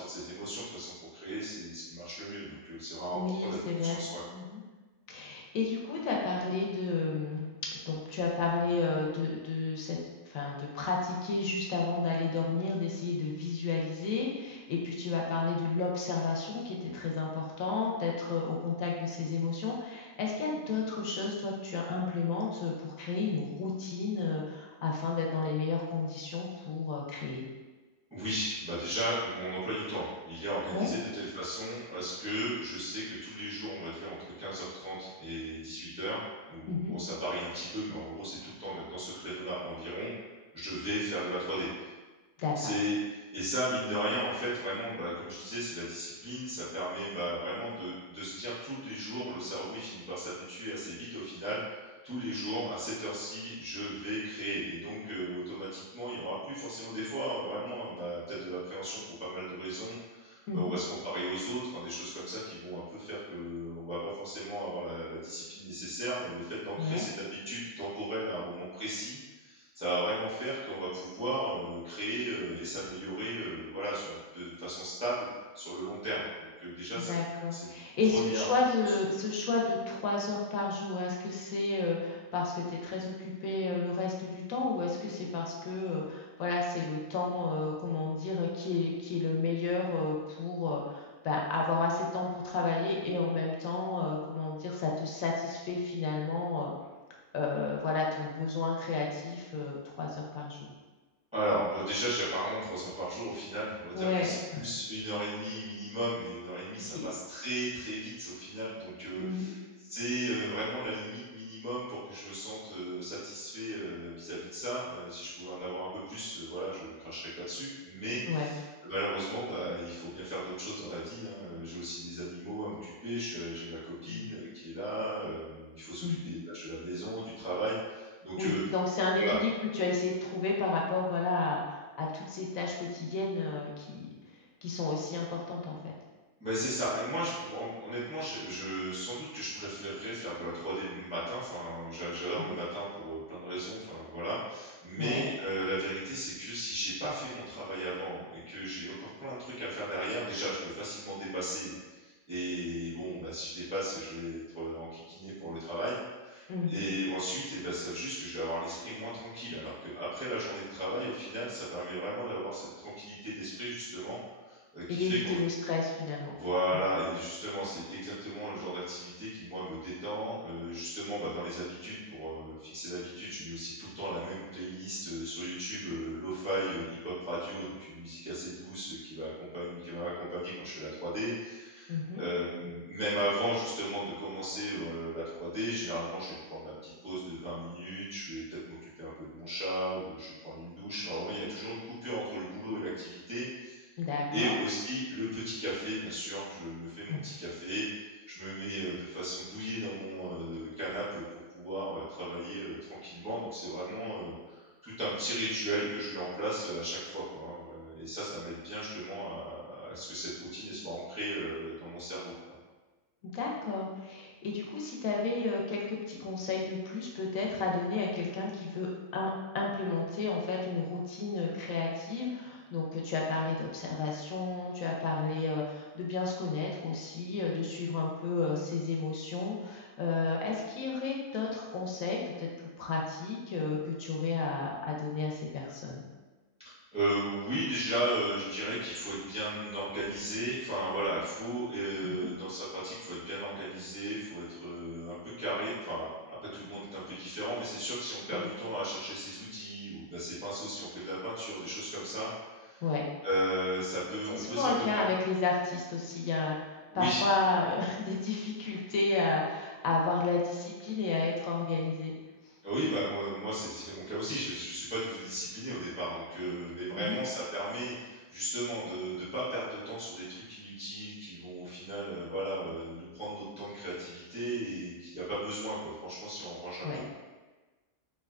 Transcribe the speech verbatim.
ressentir ces émotions. De toute façon, pour créer, c'est ce qui marche le mieux, donc heu, c'est vraiment important Oui, d'être c'est vrai. sur soi, quoi. Mmh mh. Et du coup, tu as parlé de, mmh, donc tu as parlé, heu, de de cette enfin, de pratiquer juste avant d'aller dormir, d'essayer de visualiser et puis tu as parlé de l'observation qui était très importante, d'être, heu, au contact de ses émotions. Est-ce qu'il y a d'autres choses, toi, que tu implémentes, heu, pour créer une routine, heu, afin d'être dans les meilleures conditions pour, heu, créer? Oui, bah, déjà, mon emploi du temps. Il est Ouais, organisé de telle façon à ce que je sais que tous les jours, on va dire entre quinze heures trente et dix-huit heures, ou mmh, bon, ça varie un petit peu, mais en gros, c'est tout le temps dans dans ce créneau-là environ, je vais faire de la trois D. d'accord. C'est et ça, mine de rien, en fait, vraiment, bah, comme je disais, c'est la discipline. Ça permet, bah, vraiment de de se dire tous les jours, le cerveau, il finit par s'habituer assez vite au final. Tous les jours, à cette heure-ci, je vais créer et donc heu, automatiquement, il y aura plus forcément des fois, heu, vraiment, on a peut-être de l'appréhension pour pas mal de raisons. Heu, on Mmh. va se comparer aux autres, hein, des choses comme ça qui vont un peu faire qu'on va pas forcément avoir la la discipline nécessaire, mais le fait d'ancrer Ouais, cette habitude temporelle à un moment précis, ça va vraiment faire qu'on va pouvoir, heu, créer, heu et s'améliorer, heu, voilà, sur une de façon stable sur le long terme. Donc heu, déjà ça, d'accord. c'est une Et ce première choix chose. de ce choix de trois heures par jour, est-ce que c'est, heu, parce que tu es très occupé, heu, le reste du temps? Ou est-ce que c'est parce que, heu, voilà, c'est le temps, heu, comment dire, qui est qui est le meilleur, heu, pour, heu, bah, avoir assez de temps pour travailler et en même temps, heu, comment dire, ça te satisfait finalement, heu heu, voilà, ton besoin créatif, heu, trois heures par jour? Alors, bah, déjà, j'ai rarement trois heures par jour au final. On va dire que Ouais, c'est plus une heure et demie minimum et une heure et demie, ça OK. passe très, très vite au final. Donc, heu, Mmh. c'est, heu, vraiment la limite minimum pour que je me sente, heu, satisfait, heu, vis-à-vis de ça. Heu, si je pouvais en avoir un peu plus, heu, voilà, je cracherais pas dessus. Mais Ouais. malheureusement, bah, il faut bien faire d'autres choses dans la vie, hein. Heu, j'ai aussi des animaux à m'occuper, je suis, heu, j'ai ma copine, heu, qui est là, hem, il faut Mmh. s'occuper des tâches de la maison, du travail. Donc, Oui, heu, donc c'est un voilà. équilibre que tu as essayé de trouver par rapport, voilà, à à toutes ces tâches quotidiennes, heu, qui qui sont aussi importantes, en fait. Bah, c'est ça et moi je hon honnêtement, je je sans doute que je préférerais faire de la trois D le matin, enfin, j'a j'adore le Mmh. matin pour, heu, plein de raisons, enfin, voilà. Ouais, Mais, heu, la vérité, c'est que si j'ai pas fait mon travail avant et que j'ai encore plein de trucs à faire derrière, déjà, je peux facilement dépasser et bon, bah, si je dépasse, je vais être, heu, enquiquiné pour le travail. mmh, Et ensuite, et bah, ça juste que je vais avoir l'esprit moins tranquille. Alors qu'après la journée de travail, au final, ça permet vraiment d'avoir cette tranquillité d'esprit justement, heu, et qui fait d'éviter qu'au le stress finalement. Mmh. voilà et justement, c'est exactement le genre d'activité qui, moi, me détend. Heu, justement, bah, dans les habitudes pour, heu, fixer l'habitude, je mets aussi tout le temps la même playlist, heu, sur YouTube, heu, lo-fi, heu, hip-hop radio, donc une musique assez douce, heu, qui va accompagner qui va m'accompagner quand je fais la trois D. Mmh. Hem, même avant justement de commencer, heu, la trois D, généralement, je vais me prendre ma petite pause de vingt minutes, je vais peut-être m'occuper un peu de mon chat ou je vais prendre une douche. Enfin, vraiment, il y a toujours une coupure entre le boulot et l'activité et D'accord. aussi le petit café, bien sûr. Je me fais mon Mmh. petit café, je me mets, heu, de façon douillet dans mon, heu, canapé pour pouvoir, heu, travailler, heu, tranquillement. Donc c'est vraiment, heu, tout un petit rituel que je mets en place, heu, à chaque fois, quoi, hein, heu et ça, ça m'aide bien justement à à ce que cette routine, elle soit ancrée, heu, dans mon cerveau, quoi. D'accord. Et du coup, si tu avais, quelques petits conseils de plus peut-être à donner à quelqu'un qui veut im implémenter en fait une routine, heu, créative, donc heu, tu as parlé d'observation, tu as parlé, heu, de bien se connaître aussi, heu, de suivre un peu, heu, ses émotions. Heu, est-ce qu'il y aurait d'autres conseils peut-être plus pratiques, heu, que tu aurais à à donner à ces personnes? Heu, oui, déjà, heu, je dirais qu'il faut être bien organisé. Enfin, voilà, il faut, Mmh. heu, dans sa pratique, il faut être bien organisé, il faut être, heu, un peu carré. Enfin, après tout le monde est un peu différent, mais c'est sûr que si on perd Oui, du temps à chercher ses outils ou, bah, ses pinceaux si on fait de la peinture, des choses comme ça, ouais. heu, ça peut C'est on peut souvent le cas s'auto-per avec les artistes aussi. Il y a oui. parfois, heu, des difficultés à à avoir de la discipline et à être organisé. Oui, bah, moi moi, c'est c'est mon cas aussi. Je je suis pas du tout discipliné au départ, donc heu, mais Mmh. vraiment ça permet justement de de pas perdre de temps sur des trucs inutiles qui vont au final, heu, voilà, heu, nous prendre notre temps de créativité et qu'il y a pas besoin, quoi. Franchement, si on range un Ouais. peu.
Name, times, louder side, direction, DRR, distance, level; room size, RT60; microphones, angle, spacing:
voice 1, 0.0-4.2 28.1-40.1 40.5-41.9 42.5-43.0 43.3-75.2 75.5-77.2 77.5-77.7 78.0-78.5 78.8-78.9 101.3-128.6 129.2-129.4 136.4-156.0 156.2-164.2 164.5-165.4 166.3-193.9 194.3-197.8 198.1-201.2 201.5-212.5 236.9-246.1 246.4-252.3 252.6-252.9 253.2-255.0 256.9-257.2 262.6-277.0, right 1 dB, 5° right, -10 dB, 1.2 m, -36 dB
voice 2, 3.1-4.6 5.1-7.5 7.8-10.0 10.3-27.4 30.7-30.9 36.7-37.0 42.4-42.6 60.5-60.8 66.8-67.1 77.1-96.7 97.3-100.7 103.9-104.6 106.7-107.0 109.2-109.5 118.3-118.5 124.1-124.3 126.0-126.4 128.4-134.1 134.6-135.8 142.4-142.6 145.0-145.3 156.5-156.9 164.9-166.4 166.7-166.8 181.9-182.2 194.0-194.5 197.1-197.3 213.2-219.3 219.5-232.5 232.8-236.0 242.0-242.3 248.3-248.5 252.8-253.0 254.3-262.1 267.0-267.2 276.8-277.0, left 4 dB, 85° left, -2 dB, 1.0 m, -32 dB
3.3 x 2.9 x 2.3 m, 1.2 s
omnidirectional pair, 1.4 m